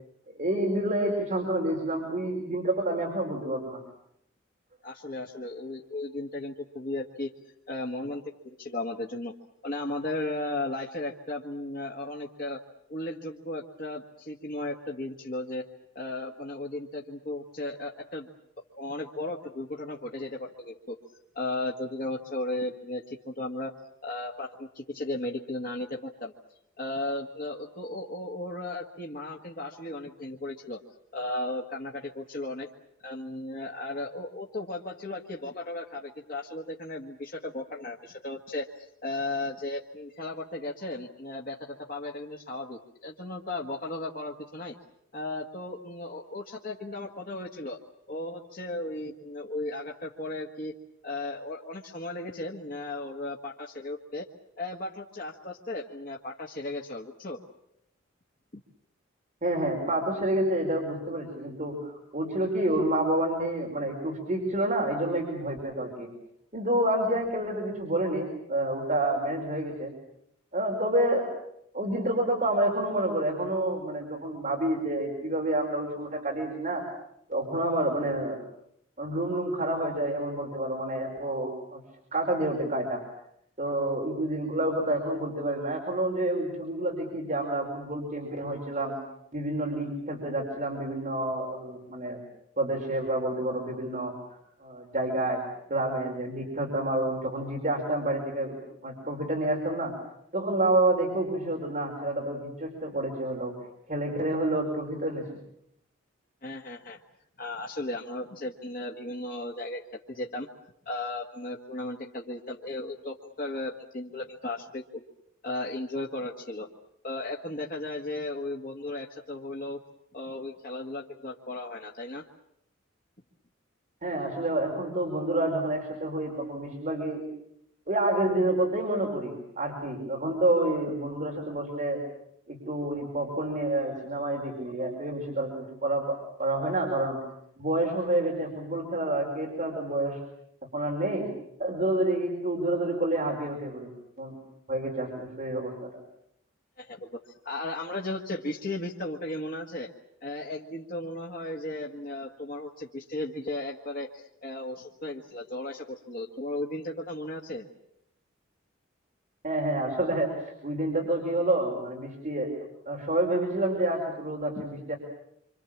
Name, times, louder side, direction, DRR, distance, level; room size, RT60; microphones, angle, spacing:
voice 1, 0.3-3.8 59.4-66.1 66.5-69.9 70.5-71.3 71.7-76.8 77.3-78.4 79.0-81.8 82.1-83.0 83.6-89.0 89.3-92.2 92.6-94.1 94.6-95.4 95.7-98.6 98.8-99.9 100.3-103.5 103.9-105.3 124.0-127.2 127.9-132.0 132.5-137.2 137.6-140.2 140.7-141.3 141.6-143.9 144.2-144.4 144.7-145.9 159.4-160.3 160.6-162.5 162.9-164.9, right 1 dB, 40° right, -1 dB, 4.8 m, -28 dB
voice 2, 4.8-7.3 7.7-9.3 9.6-12.6 12.9-15.7 15.9-18.3 18.8-21.0 21.3-23.7 24.0-26.3 26.8-30.8 31.1-32.7 33.0-44.8 45.1-47.8 48.1-50.7 51.0-54.3 54.6-57.4 58.5-58.6 106.4-107.0 107.4-110.5 110.8-115.0 115.4-116.7 117.0-119.8 120.1-122.3 146.8-149.9 150.2-157.7 164.6-164.7, left 2 dB, 45° left, 0 dB, 1.7 m, -35 dB
27.0 x 26.5 x 7.4 m, 0.75 s
head